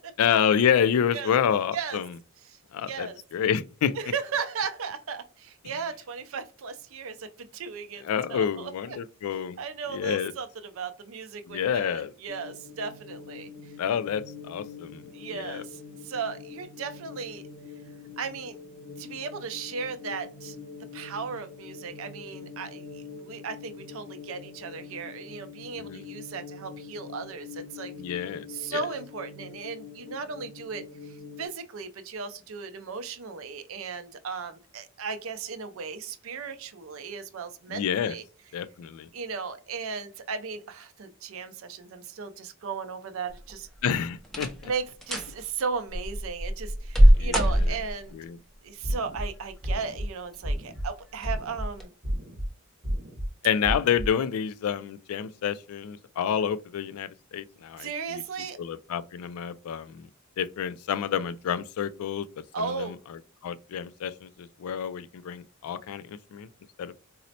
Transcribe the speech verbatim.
Oh, yeah, you as Because well. yes, Awesome. Oh, that's yes. great. Yeah, twenty-five plus years I've been doing it, so Oh, wonderful. I know a little Yes. something about the music window. Yeah. Yes, definitely. Oh, that's awesome. Yeah. Yes. So you're definitely I mean, to be able to share that the power of music, I mean, I we I think we totally get each other here. You know, being able to Mhm. use that to help heal others, it's like Yes, so yes. important. And and you not only do it physically, but you also do it emotionally and um eh, I guess in a way spiritually as well as mentally. Yes, definitely. You know, and I mean, the jam sessions, I'm still just going over that. It just makes just it's so amazing. It just, you know, Yeah, and great. so I I get it, you know, it's like uh, have um And now they're doing these, um, jam sessions all over the United States now. I see seriously? people are popping them up, um, different some of them are drum circles, but some of them Oh, are called jam sessions as well, where you can bring all kind of instruments instead of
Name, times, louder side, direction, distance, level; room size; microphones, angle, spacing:
voice 1, 0.2-2.1 2.7-3.9 8.0-9.6 9.9-10.3 11.5-12.1 13.8-15.0 15.3-15.6 25.8-26.0 28.0-28.9 37.7-38.2 38.5-39.1 43.8-44.5 47.1-47.7 48.1-48.4 53.4-58.2 58.6-60.1 60.4-62.3 62.6-62.9 63.4-66.5 66.8-66.9, left 8 dB, 85° left, 0.3 m, -28 dB
voice 2, 2.8-3.2 4.0-8.0 8.3-9.0 9.6-13.7 15.1-17.4 18.2-18.6 19.0-20.6 20.9-27.9 28.5-38.2 39.1-43.7 44.6-48.1 48.6-51.9 57.8-58.6 62.5-62.9, right 5 dB, 70° right, 0.5 m, -36 dB
sound 1, 12.3-31.5, left 5 dB, 65° left, 0.7 m, -44 dB
Door open and Close, 43.3-43.8 44.2-44.7 45.0-45.3 45.9-48.1 49.3-49.9 50.3-50.4 51.2-51.4 51.8-51.9, equal, ahead, 0.4 m, -22 dB
sound 2, 48.8-49.3 49.6-50.1 50.4-50.9 51.2-51.7 52.0-52.5 52.8-53.3 53.6-54.1, equal, 35° right, 0.7 m, -31 dB
4.0 x 2.0 x 2.7 m
head